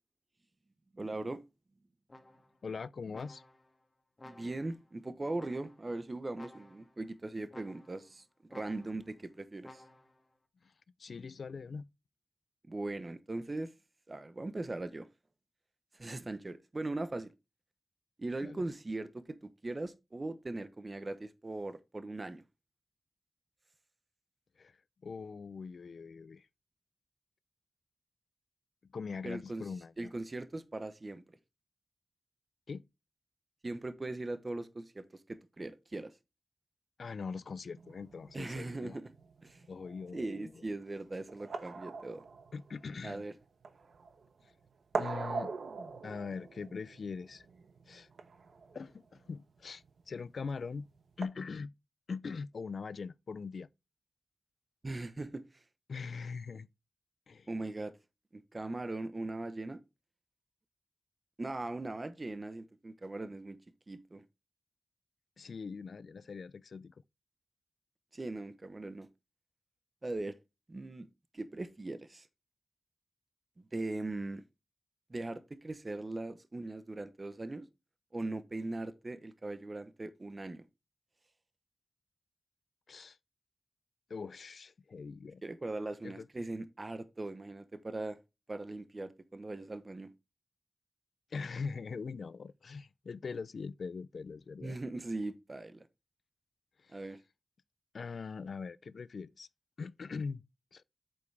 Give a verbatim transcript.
Hola, bro. Hola, ¿cómo vas? Bien, un poco aburrido. A ver si jugamos un jueguito así de preguntas random de qué prefieres. Sí, listo, dale de una. Bueno, entonces, a ver, voy a empezar yo. Estas están chéveres. Bueno, una fácil. Ir al Dale. concierto que tú quieras o tener comida gratis por, por un año. Uy, uy, uy, uy. Comida Pero el, gratis por un conci- el año. concierto es para siempre. ¿Qué? Siempre puedes ir a todos los conciertos que tú crea- quieras. Ah, no, los conciertos, entonces, obvio. Obvio, Sí, obvio, sí, es obvio. verdad, eso lo cambia todo. A ver, Mm, a ver, ¿qué prefieres? ¿Ser un camarón o una ballena por un día? oh my God, un camarón, una ballena. No, una ballena, siento que un camarón es muy chiquito. Sí, una ballena sería re exótico. Sí, no, un camarón no. A ver, mm, ¿qué prefieres? ¿De mm, dejarte crecer las uñas durante dos años o no peinarte el cabello durante un año? Ush, heavy, Es que güey. recuerda, las Yo uñas creo que... crecen harto, imagínate para, para limpiarte cuando vayas al baño. Uy, no. El pelo, sí, el pelo, el pelo, es verdad. Sí, paila. A ver, Ah, a ver, ¿qué prefieres?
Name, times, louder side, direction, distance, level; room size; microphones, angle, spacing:
voice 1, 0.9-1.4 4.3-8.3 8.5-9.8 12.7-13.7 14.1-15.1 15.9-17.3 18.2-22.4 29.2-29.6 30.0-31.2 33.6-36.2 38.3-39.1 39.4-39.6 40.1-42.2 43.0-43.3 54.8-55.6 57.5-57.9 58.3-59.8 61.4-63.6 63.9-64.2 68.1-69.1 70.0-70.4 70.7-71.1 71.3-72.3 73.6-74.4 75.1-77.7 78.1-80.6 85.4-88.2 88.5-90.1 94.6-95.9 96.9-97.2, right 2 dB, 35° right, 0.9 m, -40 dB
sound 1, 2.1-2.6 3.1-3.8 4.2-4.8 5.4-5.9 6.3-7.0 7.5-8.1 8.5-9.1 9.6-10.2, left 1 dB, 25° left, 2.2 m, -55 dB
voice 2, 2.6-3.4 11.0-11.9 18.4-18.7 24.6-24.8 25.0-26.5 28.8-30.1 32.7-32.9 37.0-39.0 39.7-40.6 42.5-43.2 44.9-45.5 46.0-47.5 47.9-48.1 48.7-50.9 51.2-51.7 52.1-53.7 55.9-56.7 57.3-57.5 65.4-66.9 82.9-83.2 84.1-85.4 86.0-86.3 91.3-94.8 96.8-97.0 97.9-99.5 99.8-100.4 100.7-100.8, left 5 dB, 75° left, 0.4 m, -42 dB
sound 2, 37.8-51.2, right 4 dB, 85° right, 1.1 m, -43 dB
8.4 x 6.8 x 3.3 m
wide cardioid pair, 90°, 0 cm